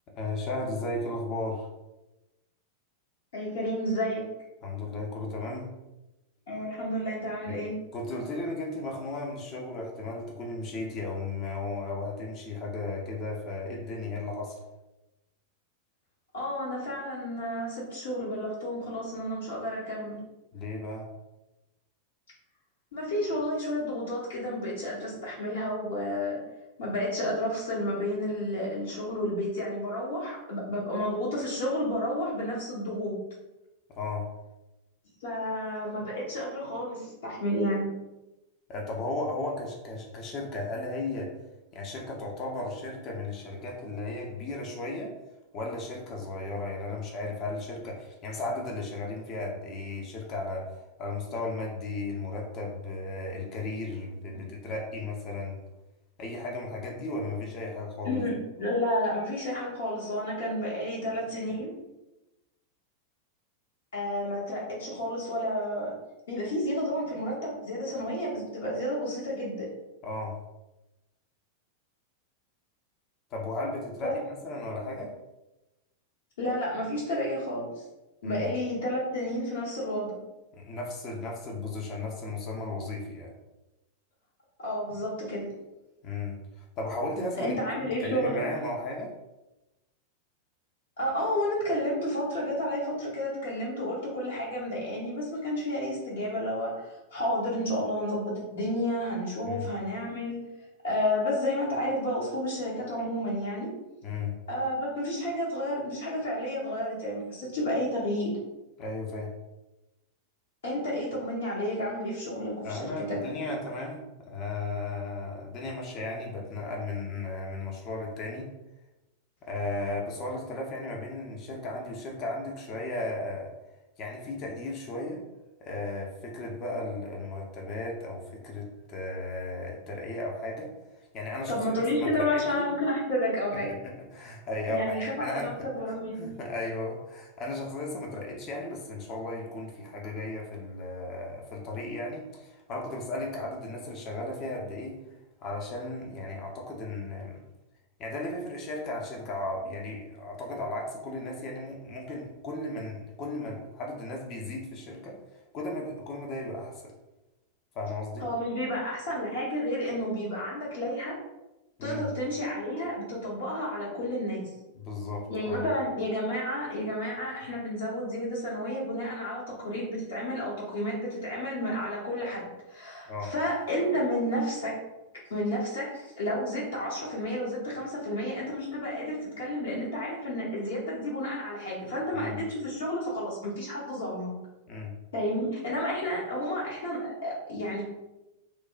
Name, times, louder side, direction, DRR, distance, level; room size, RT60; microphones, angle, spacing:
voice 1, 0.1-1.7 4.6-5.7 7.5-7.6 7.9-14.6 20.5-21.1 33.9-34.3 38.7-41.3 41.7-45.2 45.5-55.6 56.2-58.2 70.0-70.4 73.3-75.1 78.2-78.5 80.5-83.3 86.0-89.1 99.4-99.7 104.0-104.4 108.8-109.3 112.6-118.5 119.4-123.5 124.0-125.2 125.6-131.6 131.9-132.6 133.7-135.7 136.2-145.0 145.4-147.4 148.0-156.9 157.7-158.3 161.8-162.2 164.7-165.7 173.1-173.3 182.1-182.3 184.7-185.0, left 2 dB, 35° left, 0 dB, 0.5 m, -35 dB
voice 2, 3.3-4.2 6.5-7.8 16.3-20.2 22.9-26.4 26.8-33.1 35.2-38.0 58.0-61.7 63.9-65.9 66.3-69.7 74.0-74.2 76.4-77.7 78.2-80.2 84.6-85.5 87.4-88.4 91.0-100.4 100.8-103.7 104.5-108.3 110.6-113.2 131.5-133.7 134.7-136.2 158.2-161.2 161.8-164.5 165.3-174.8 175.3-184.3 185.1-187.8, left 1 dB, 65° left, -5 dB, 0.8 m, -31 dB
3.0 x 2.1 x 2.4 m, 0.98 s
figure-of-eight pair, 90°, 0 cm